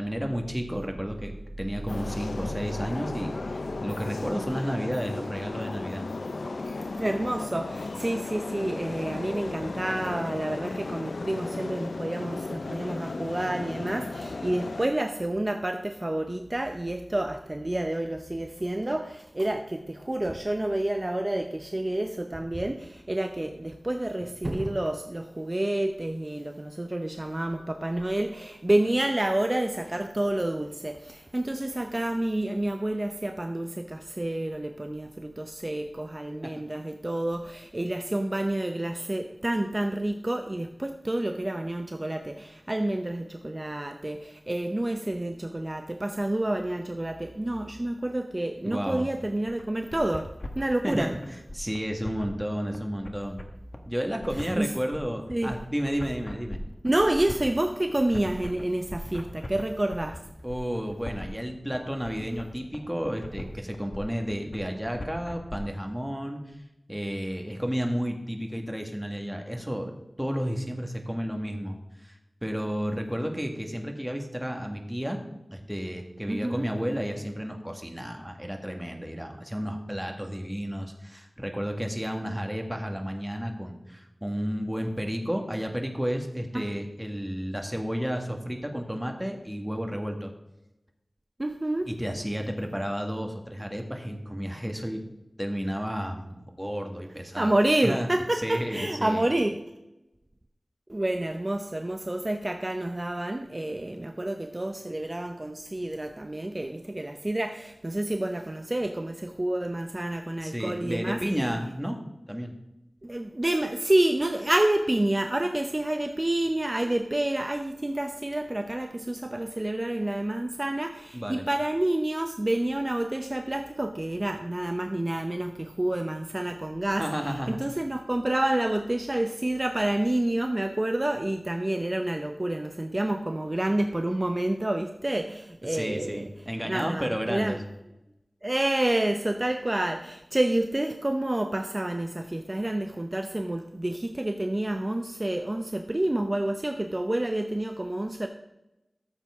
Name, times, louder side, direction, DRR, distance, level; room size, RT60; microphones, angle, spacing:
voice 1, 0.0-6.0 36.4-36.6 48.6-49.0 50.8-51.2 51.5-53.4 53.9-56.6 60.4-66.6 66.9-69.9 70.2-75.2 75.5-90.3 91.9-95.0 95.4-97.6 97.8-98.1 98.4-99.2 110.4-112.0 112.3-112.5 121.1-121.4 127.0-127.6 135.7-137.6, equal, 5° right, 3 dB, 1.7 m, -32 dB
sound 1, 1.9-14.9, left 3 dB, 85° left, 0.5 m, -35 dB
voice 2, 7.0-51.1 54.4-54.7 55.3-55.5 56.8-60.2 76.3-76.7 86.5-86.7 91.4-91.9 97.4-99.6 100.9-111.2 113.0-136.3 136.6-137.6 138.4-148.3, right 1 dB, 30° right, 5 dB, 0.7 m, -29 dB
sound 2, 49.5-65.6, left 1 dB, 45° left, 1.5 m, -40 dB
14.0 x 7.2 x 3.6 m, 0.93 s
wide cardioid pair, 55°, 0 cm